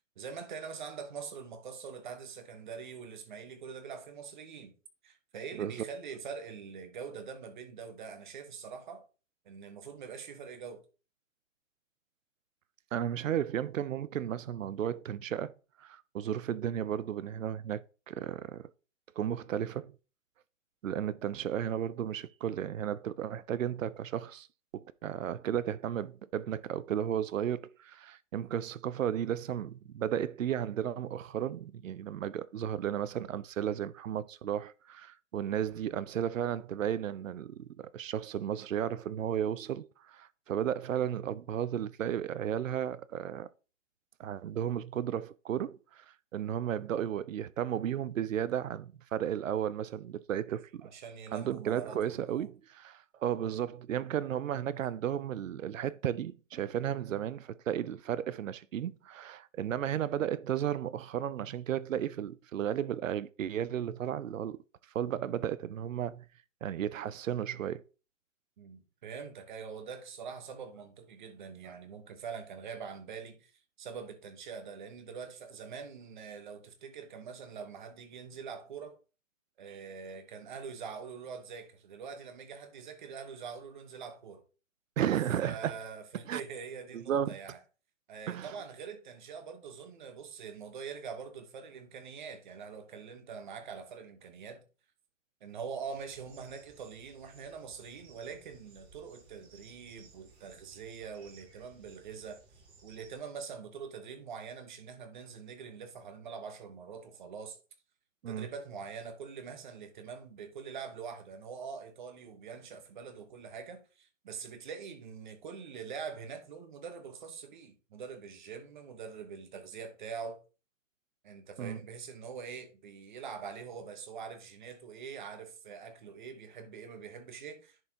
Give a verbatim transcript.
زي ما انت هنا مثلا عندك مصر المقاصة والاتحاد السكندري والاسماعيلي، كل ده بيلعب فيه مصريين. فايه اللي بالظبط. بيخلي فرق الجودة ده ما بين ده وده؟ انا شايف الصراحة ان المفروض ما يبقاش فيه فرق جودة. انا مش عارف، يمكن ممكن مثلا موضوع التنشئة وظروف الدنيا برضو بين هنا وهناك آه، تكون مختلفة. لأن التنشئة هنا برضو مش الكل، يعني هنا بتبقى محتاج أنت كشخص وكده تهتم بابنك أو كده وهو صغير. يمكن الثقافة دي لسه م- بدأت تيجي عندنا مؤخرا، يعني لما جا- ظهر لنا مثلا أمثلة زي محمد صلاح والناس دي، أمثلة فعلا تبين إن ال- الشخص المصري يعرف إن هو يوصل. فبدأ فعلا الأبهات اللي تلاقي عيالها آه، عندهم القدرة في الكورة، إن هم يبدأوا يو- يهتموا بيهم بزيادة عن الفرق الأول. مثلا بتلاقي طفل عشان عنده ينموا إمكانيات كويسة مهاراتهم، قوي. اه. اه بالظبط، يمكن هم هناك عندهم ال- الحتة دي شايفينها من زمان، فتلاقي الفرق في الناشئين. إنما هنا بدأت تظهر مؤخرا، عشان كده تلاقي في ال- في الغالب الأجيال اللي طالعة اللي هو الأطفال بقى بدأت إن هم يعني يتحسنوا شوية. مم. فهمتك، ايوه. وده الصراحه سبب منطقي جدا، يعني ممكن فعلا كان غايب عن بالي سبب التنشئه ده. لان دلوقتي ف- زمان آه، لو تفتكر كان مثلا لما حد يجي ينزل يلعب كوره، آه، كان اهله يزعقوا له اقعد ذاكر. دلوقتي لما يجي حد يذاكر اهله يزعقوا له انزل العب كوره. ف... فهي دي النقطه بالظبط. يعني. آه، طبعا غير التنشئه برضه اظن، بص الموضوع يرجع برضه لفرق الامكانيات. يعني انا لو اتكلمت انا معاك على فرق الامكانيات، ان هو اه ماشي، هم هناك ايطاليين واحنا هنا مصريين، ولكن طرق التدريب والتغذية والاهتمام بالغذاء والاهتمام مثلا بطرق تدريب معينة، مش ان احنا بننزل نجري نلف حوالين الملعب عشر مرات وخلاص. مم. تدريبات معينة، كل مثلا الاهتمام بكل لاعب لوحده. يعني هو اه ايطالي وبينشأ في بلده وكل حاجة، بس بتلاقي ان كل لاعب هناك له المدرب الخاص بيه، مدرب الجيم، مدرب التغذية بتاعه. انت فاهم؟ مم. بحيث ان هو ايه بيلعب عليه هو بس، هو عارف جيناته ايه، عارف اكله ايه، بيحب ايه ما بيحبش ايه.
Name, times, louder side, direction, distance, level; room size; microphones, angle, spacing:
voice 1, 0.2-4.7 5.0-9.0 9.4-10.8 50.8-52.5 68.6-73.5 73.8-79.0 79.6-84.4 85.4-87.6 88.1-94.6 95.4-102.4 102.8-107.6 108.3-120.4 121.2-127.8, right 6 dB, 35° right, 1.2 m, -44 dB
voice 2, 12.9-15.5 15.8-18.7 19.2-19.9 20.8-24.5 24.7-43.5 44.2-46.1 46.3-50.9 51.3-64.6 64.9-66.2 66.6-67.8 85.0-85.8 86.3-86.4 86.9-87.4 88.3-88.5 108.2-108.5 121.6-121.8, right 10 dB, 80° right, 0.6 m, -34 dB
sound 1, 95.8-103.2, right 4 dB, 55° right, 4.0 m, -59 dB
10.5 x 4.4 x 2.9 m
hypercardioid pair, 160°, 39 cm